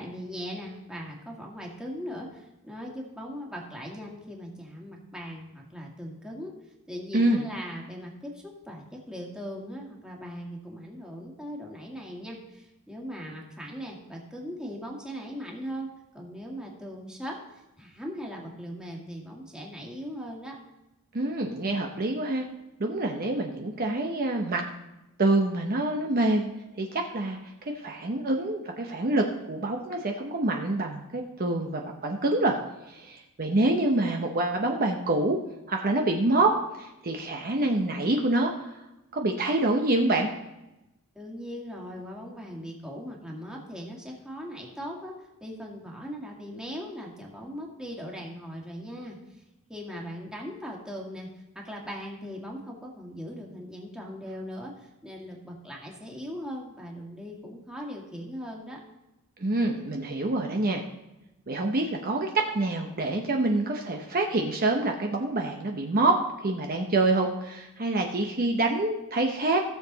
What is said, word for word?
thì nhẹ nè và có vỏ ngoài cứng nữa, nó giúp bóng nó bật lại nhanh khi mà chạm mặt bàn hoặc là tường cứng. Tuy nhiên Ừm. là bề mặt tiếp xúc và chất liệu tường á, hoặc là bàn thì cũng ảnh hưởng tới độ nảy này nha. Nếu mà mặt phẳng nè và cứng thì bóng sẽ nảy mạnh hơn, còn nếu mà tường xốp, thảm hay là vật liệu mềm thì bóng sẽ nảy yếu hơn đó. Ừm, nghe hợp lý quá ha. Đúng là nếu mà những cái, a, mặt tường mà nó nó mềm thì chắc là cái phản ứng và cái phản lực của bóng nó sẽ không có mạnh bằng cái tường và mặt phẳng cứng rồi. Vậy nếu như mà một quả bóng bàn cũ hoặc là nó bị móp thì khả năng nảy của nó có bị thay đổi nhiều hông bạn? Đương nhiên rồi, quả bóng bàn bị cũ hoặc là móp thì nó sẽ khó nảy tốt á, vì phần vỏ nó đã bị méo làm cho bóng mất đi độ đàn hồi rồi nha. Khi mà bạn đánh vào tường nè hoặc là bàn thì bóng không có còn giữ được hình dạng tròn đều nữa, nên lực bật lại sẽ yếu hơn và đường đi cũng khó điều khiển hơn đó. Ừm, mình hiểu rồi đó nha. Vậy không biết là có cái cách nào để cho mình có thể phát hiện sớm là cái bóng bàn nó bị móp khi mà đang chơi hông? Hay là chỉ khi đánh thấy khác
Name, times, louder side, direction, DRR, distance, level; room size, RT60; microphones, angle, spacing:
voice 1, 0.0-6.5 6.9-15.9 16.1-17.4 17.8-20.6 41.2-45.1 45.4-49.2 49.7-51.3 51.6-58.8, equal, 5° right, -2 dB, 1.9 m, -39 dB
voice 2, 7.1-7.4 21.1-22.5 22.8-24.6 25.2-26.5 26.8-27.4 27.8-32.6 32.9-35.4 35.7-36.5 36.8-38.8 39.1-40.3 59.4-60.8 61.5-69.6, right 2 dB, 45° right, 2 dB, 0.8 m, -26 dB
15.5 x 6.9 x 4.0 m, 0.95 s
head